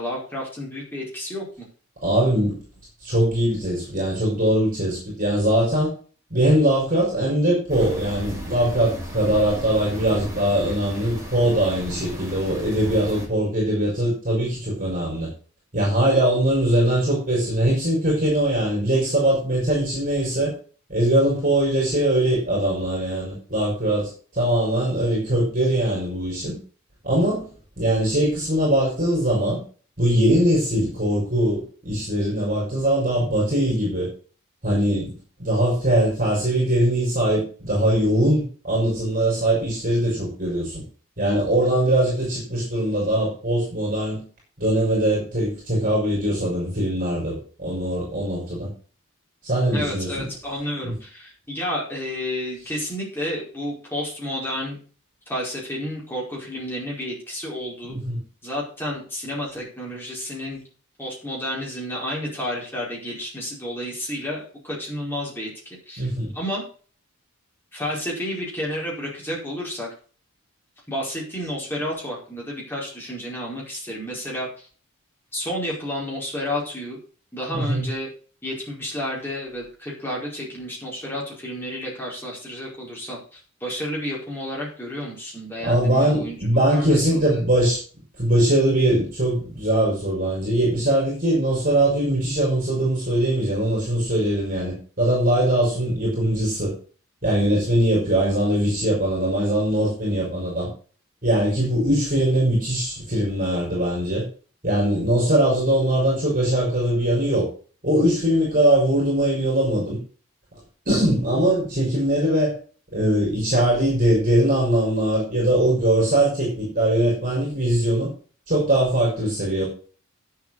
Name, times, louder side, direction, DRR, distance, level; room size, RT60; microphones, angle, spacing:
voice 1, 0.0-1.6 49.7-54.8 55.3-58.0 58.4-60.6 61.0-66.6 67.7-69.9 70.9-74.7 75.3-77.0 77.3-78.1 78.4-86.4 86.7-87.4, equal, 10° left, -4 dB, 4.9 m, -31 dB
voice 2, 2.0-2.6 3.0-5.9 6.3-15.3 15.7-20.5 20.9-26.6 27.0-27.5 27.8-29.6 30.0-34.1 34.6-35.1 35.4-40.8 41.2-44.2 44.6-48.7 49.4-50.3 50.8-50.9 57.9-58.2 66.0-66.3 77.5-77.9 85.6-87.8 88.2-96.7 97.2-100.7 101.2-104.2 104.6-107.5 107.8-110.0 110.8-112.5 112.9-118.1 118.5-119.6, right 1 dB, 40° right, -4 dB, 5.0 m, -21 dB
sound 1, 7.7-13.3, equal, 15° right, 6.7 m, -35 dB
9.5 x 7.6 x 6.3 m, 0.41 s
head